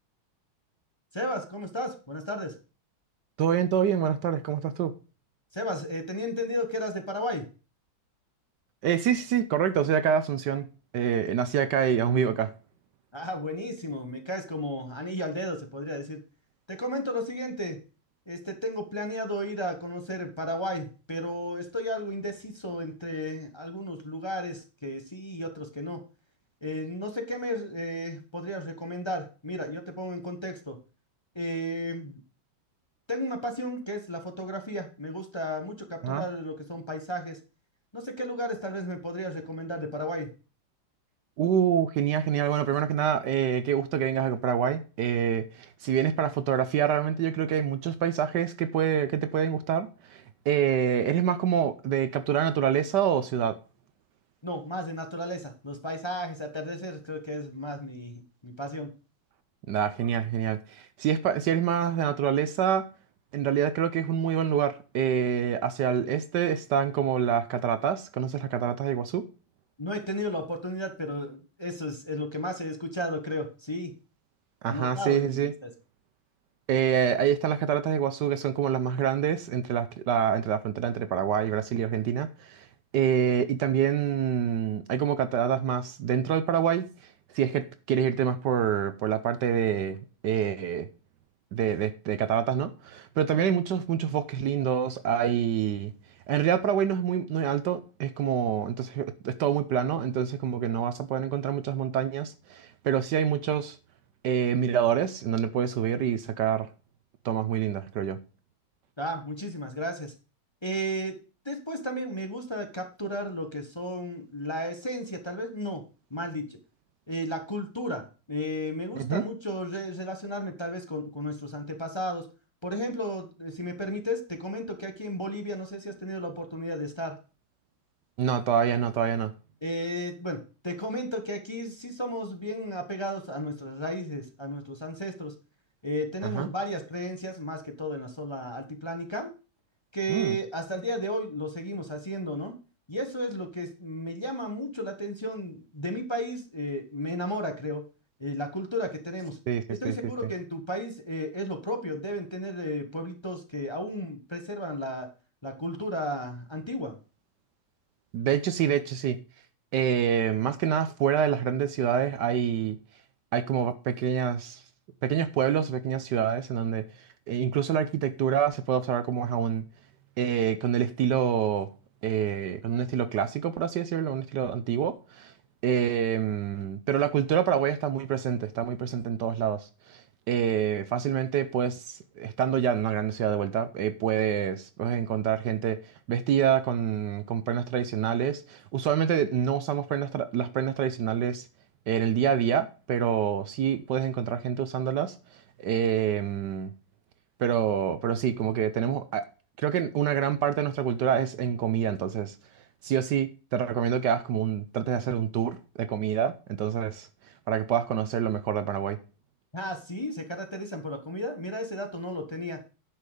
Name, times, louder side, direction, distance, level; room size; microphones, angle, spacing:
voice 1, 1.1-2.5 5.5-7.5 13.1-16.2 16.7-17.8 18.3-26.0 26.6-30.8 31.3-32.2 33.1-37.4 37.9-40.3 54.4-58.9 69.8-73.9 74.7-75.7 109.0-110.1 110.6-111.2 111.4-115.8 116.1-116.6 117.1-122.3 122.6-127.2 129.6-135.3 135.8-139.3 139.9-142.5 142.9-147.8 148.2-149.4 149.7-155.1 155.4-157.0 209.5-212.6, equal, 20° left, 1.0 m, -33 dB
voice 2, 3.4-4.9 8.8-10.7 10.9-12.5 36.0-36.2 41.4-53.6 59.7-62.9 63.3-69.3 74.6-75.5 76.7-82.7 82.9-86.9 87.3-90.0 90.2-90.9 91.5-95.9 96.3-103.8 104.2-106.7 107.2-108.2 118.9-119.2 128.2-129.3 136.2-136.5 140.1-140.4 149.5-149.9 158.1-159.2 159.7-162.8 163.3-164.6 165.0-169.6 170.2-171.7 172.0-175.3 175.6-185.8 186.1-191.4 191.9-196.7 197.4-199.2 199.6-202.3 202.8-207.1 207.5-209.0, right 9 dB, 70° right, 1.2 m, -26 dB
10.5 x 6.1 x 4.9 m
omnidirectional pair, 2.2 m